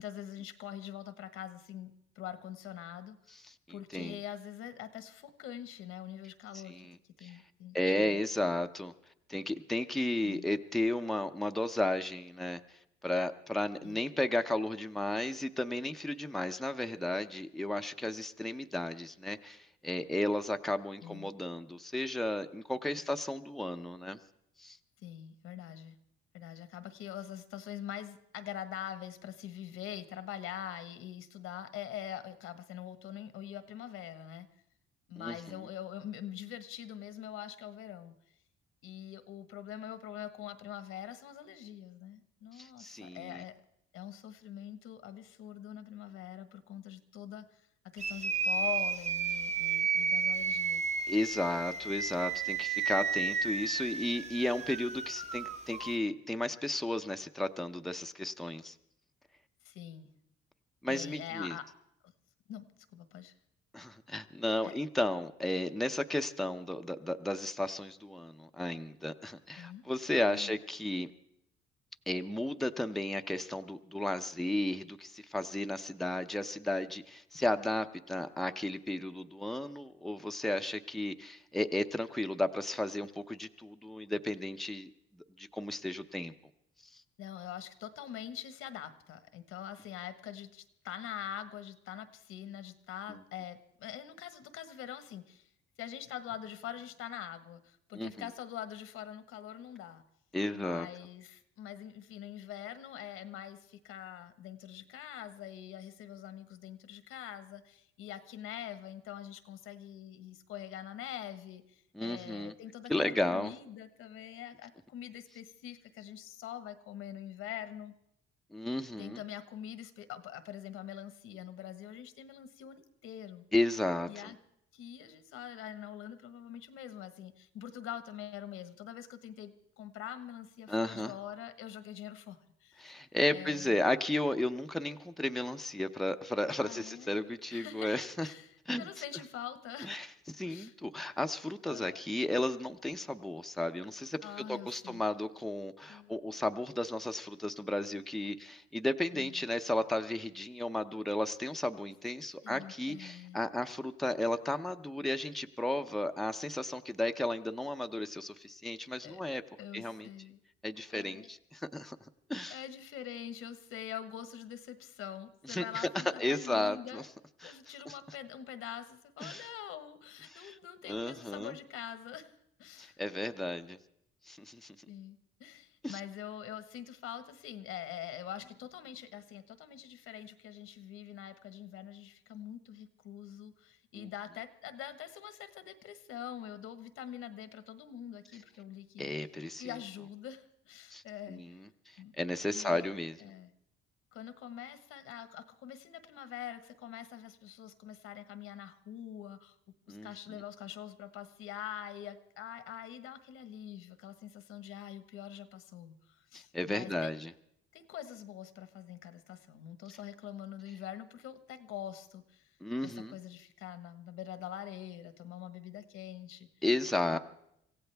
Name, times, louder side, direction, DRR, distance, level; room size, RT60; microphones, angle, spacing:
voice 1, 0.0-3.2 3.7-6.7 7.2-8.2 10.2-10.5 13.8-14.0 21.0-21.3 23.0-23.1 25.0-26.0 26.3-34.5 35.1-38.1 38.8-43.6 43.9-47.7 47.9-50.8 59.6-60.1 60.9-61.7 62.0-62.1 62.5-62.6 62.9-63.3 64.6-64.7 69.6-69.8 70.3-70.5 87.2-95.5 95.8-100.0 100.5-117.9 119.0-123.4 124.1-124.4 124.7-132.9 133.3-133.8 136.6-140.0 140.4-140.7 141.6-142.0 144.2-145.0 145.9-146.1 149.1-149.4 152.4-153.4 159.0-159.2 159.6-160.4 160.9-161.3 162.5-167.0 167.4-173.0 174.9-189.1 189.6-191.6 192.0-192.1 192.5-192.8 193.2-193.5 194.1-199.5 199.9-207.1 207.7-212.5 212.8-216.5 217.1-217.2, left 11 dB, 85° left, 11 dB, 1.4 m, -44 dB
voice 2, 3.5-4.2 6.5-6.9 7.2-7.4 7.7-8.9 9.3-12.6 13.0-24.2 24.6-24.8 35.2-35.7 42.6-43.4 51.1-58.7 60.8-61.5 63.7-71.1 72.1-84.9 85.4-86.3 93.1-93.2 97.9-98.3 100.3-100.9 111.9-112.5 112.9-113.5 118.5-119.2 123.5-124.3 130.7-131.1 132.8-138.3 138.7-138.9 139.8-140.1 140.3-159.4 159.7-160.1 160.6-162.0 162.3-162.6 165.5-165.9 166.2-167.0 167.4-167.6 167.9-168.0 169.2-169.5 170.3-170.6 170.9-171.5 172.8-173.8 174.3-174.8 175.8-176.0 183.9-184.1 189.0-189.7 190.9-191.0 191.3-193.1 199.9-200.1 206.3-207.3 212.6-213.1 216.6-217.2, left 1 dB, ahead, 6 dB, 0.6 m, -34 dB
sound 1, 48.0-55.9, right 5 dB, 30° right, 1.0 m, -33 dB
26.0 x 16.0 x 3.4 m, 0.75 s
cardioid pair, 140°, 21 cm